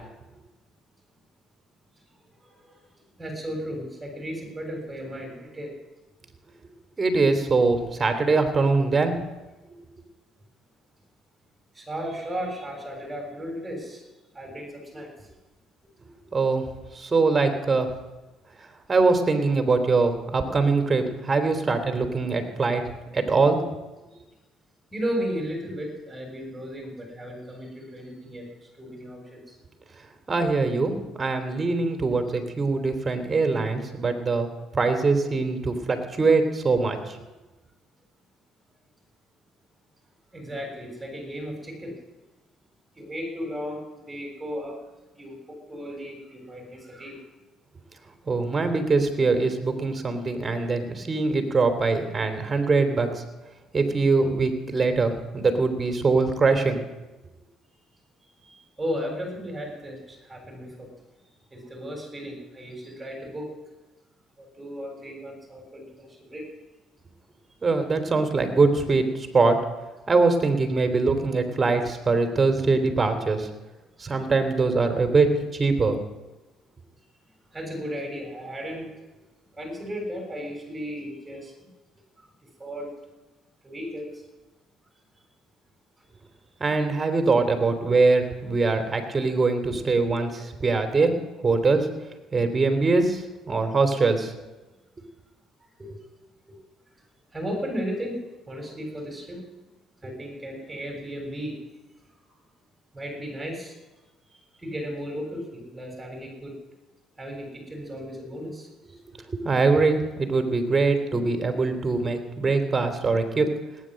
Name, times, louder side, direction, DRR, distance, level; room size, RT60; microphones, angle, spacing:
voice 1, 3.2-5.7 11.7-14.0 14.3-15.3 24.1-24.2 24.9-28.5 28.8-29.4 40.3-41.9 43.0-44.8 45.1-47.2 58.4-60.9 61.5-63.5 64.4-66.5 77.5-78.9 79.5-81.5 82.6-82.9 83.6-84.1 95.8-96.0 96.5-96.6 97.3-99.4 100.0-101.5 102.9-103.7 104.3-106.6 107.2-108.7 109.7-109.8, equal, 15° right, 1 dB, 7.2 m, -35 dB
voice 2, 7.0-9.1 16.3-16.7 16.9-17.9 18.9-22.8 23.1-23.6 30.3-34.5 34.7-37.2 48.3-53.2 53.7-56.8 67.6-69.6 70.1-73.5 74.0-76.0 86.6-91.2 91.4-91.9 92.3-94.3 109.3-113.5, right 3 dB, 30° right, 7 dB, 3.2 m, -23 dB
18.5 x 9.8 x 7.7 m, 1.1 s
supercardioid pair, 65°, 0 cm